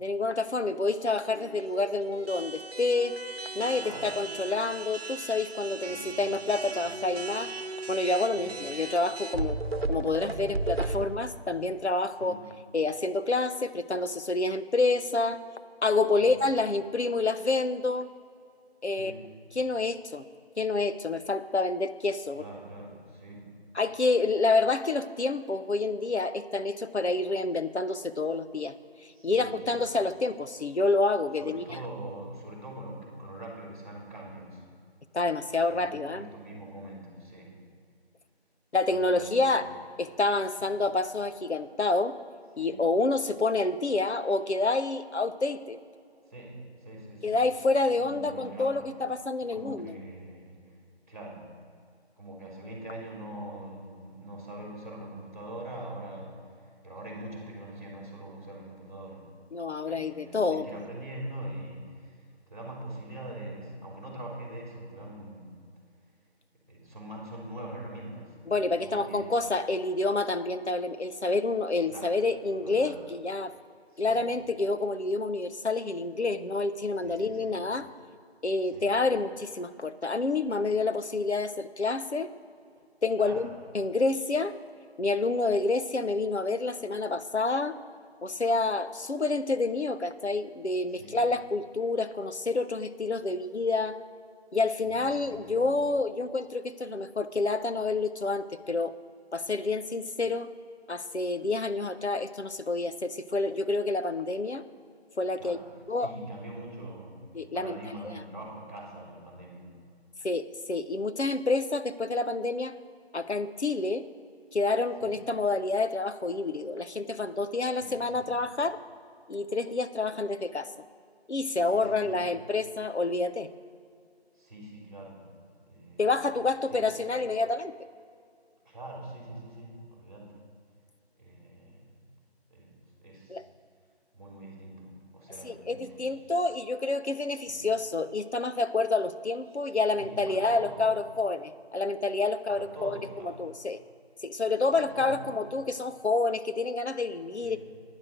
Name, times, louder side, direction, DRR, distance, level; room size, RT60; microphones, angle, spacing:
voice 1, 0.0-3.2 3.5-7.5 7.9-9.6 9.9-12.4 12.7-15.4 15.8-18.1 18.8-19.1 19.6-20.2 20.6-22.4 23.7-28.7 29.0-31.8 35.1-36.3 38.7-39.7 40.0-42.2 42.6-45.8 47.2-49.9 59.5-60.7 68.5-73.5 74.0-77.9 78.4-82.3 83.0-84.5 85.0-87.8 88.2-94.0 94.5-98.9 99.3-100.5 100.9-104.6 105.2-105.6 105.9-106.1 107.3-108.0 110.2-112.7 113.1-114.1 114.5-118.8 119.3-120.7 121.3-123.5 126.0-127.7 133.3-133.4 135.4-143.0 143.2-143.8 144.2-147.6, left 3 dB, 85° left, 11 dB, 0.8 m, -28 dB
sound 1, 0.9-11.1, right 2 dB, 65° right, 1.0 m, -36 dB
voice 2, 3.7-4.2 5.9-6.3 6.8-7.0 8.4-8.6 12.2-12.3 16.2-16.4 18.9-19.3 22.3-23.5 29.1-29.9 31.4-34.6 35.4-37.6 38.9-39.7 40.6-40.7 42.6-42.8 46.3-47.4 47.9-48.8 49.5-50.7 51.1-51.5 52.2-59.3 59.8-62.2 62.5-65.5 66.7-68.4 68.8-69.3 71.9-72.1 72.5-73.0 73.9-74.2 77.0-77.6 78.7-78.9 83.2-83.5 90.9-91.2 94.9-95.6 105.4-105.7 106.0-109.7 115.0-115.1 117.7-118.2 121.7-122.2 124.3-125.3 125.6-126.2 126.7-126.9 128.6-130.4 131.2-131.9 132.5-133.4 134.1-136.1 137.5-137.7 139.9-140.9 142.5-143.4 144.7-145.4 147.4-147.6, right 1 dB, 15° right, -2 dB, 2.9 m, -43 dB
11.0 x 9.5 x 5.1 m, 2.3 s
figure-of-eight pair, 170°, 33 cm